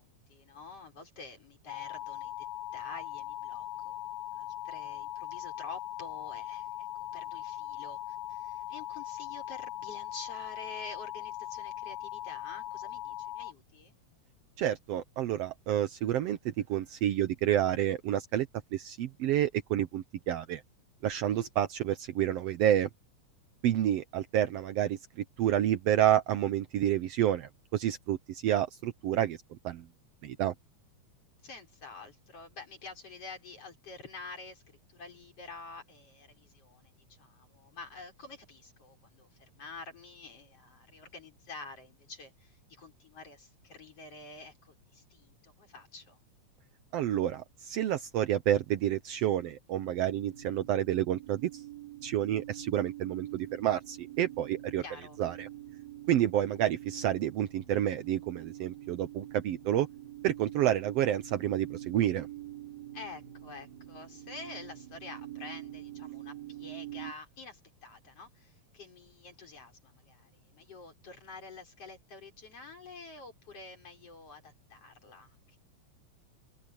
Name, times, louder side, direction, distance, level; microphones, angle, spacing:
voice 1, 0.0-2.5 2.7-13.9 21.1-21.5 31.4-46.2 54.8-55.2 62.9-75.6, left 3 dB, 55° left, 6.3 m, -48 dB
sound 1, 1.7-13.5, left 14 dB, 80° left, 2.2 m, -40 dB
voice 2, 14.6-20.6 21.0-22.9 23.6-29.9 30.2-30.5 46.9-51.6 52.0-54.8 55.2-55.5 56.1-59.9 60.2-62.3, right 11 dB, 70° right, 1.7 m, -29 dB
sound 2, 50.0-67.1, right 14 dB, 35° right, 4.3 m, -46 dB
omnidirectional pair, 3.3 m